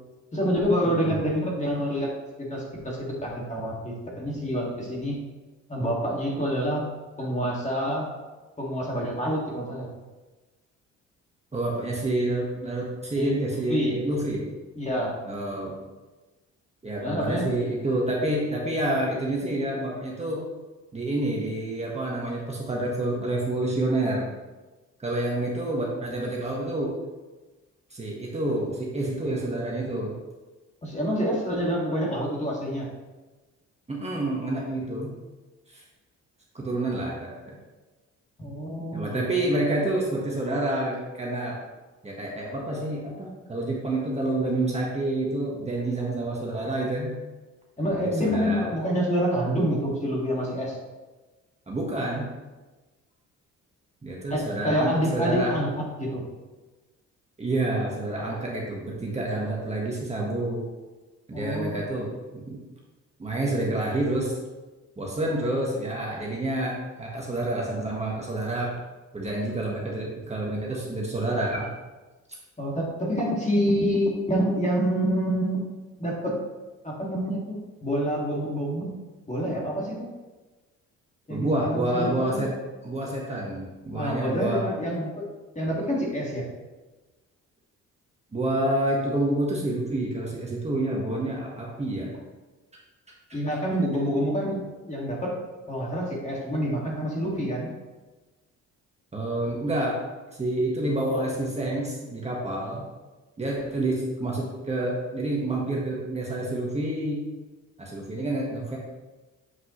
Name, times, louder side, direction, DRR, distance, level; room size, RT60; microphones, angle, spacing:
voice 1, 0.3-5.2 5.7-6.9 7.2-8.1 8.6-9.9 13.2-13.4 13.7-14.0 14.8-15.1 17.0-17.5 30.8-32.9 38.4-39.3 47.8-50.8 54.3-56.2 61.3-61.8 72.6-75.6 76.0-76.4 76.8-78.9 79.3-80.1 81.3-82.5 83.9-85.3 85.6-86.5 93.3-95.4 95.7-97.7, equal, 25° left, -3 dB, 2.2 m, -27 dB
voice 2, 0.8-1.2 11.5-14.5 15.3-15.8 16.8-20.4 20.9-24.3 25.0-27.0 27.9-30.1 33.9-35.1 35.7-35.8 36.5-37.6 38.9-41.6 42.0-47.2 48.0-48.7 51.7-52.3 54.0-55.6 57.4-60.6 61.3-62.6 63.2-64.4 65.0-68.8 69.1-71.7 81.3-82.5 82.8-84.7 88.3-92.1 99.1-100.0 100.4-102.8 103.4-107.2 107.8-108.8, right 1 dB, 20° right, -3 dB, 1.5 m, -28 dB
7.9 x 5.5 x 3.2 m, 1.2 s
cardioid pair, 90°, 30 cm